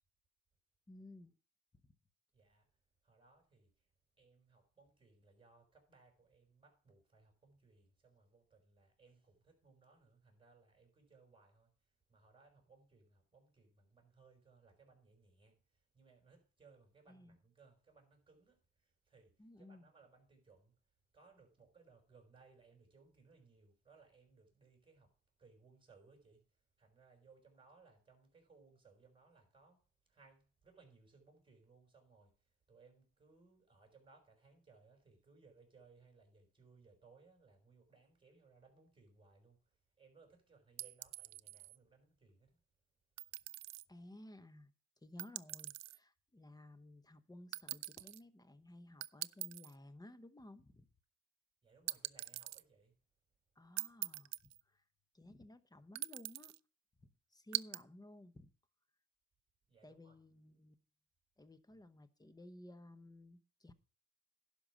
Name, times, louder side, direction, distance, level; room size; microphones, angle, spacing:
voice 1, 0.9-1.4 17.1-17.4 19.4-19.9 43.9-44.7 45.0-50.9 53.6-54.3 54.6-54.8 55.1-56.5 57.3-58.5 59.8-60.7 61.4-63.7, left 1 dB, 10° left, 0.9 m, -56 dB
voice 2, 2.3-42.6 43.4-43.5 51.6-53.0 59.7-60.2, right 4 dB, 15° right, 5.3 m, -66 dB
sound 1, 40.8-41.8 43.2-43.8 45.2-46.0 47.5-48.2 49.0-49.7 51.9-52.6 53.8-54.6 56.0-56.6 57.5-57.8, right 15 dB, 60° right, 0.4 m, -43 dB
11.5 x 5.4 x 6.3 m
cardioid pair, 90°, 30 cm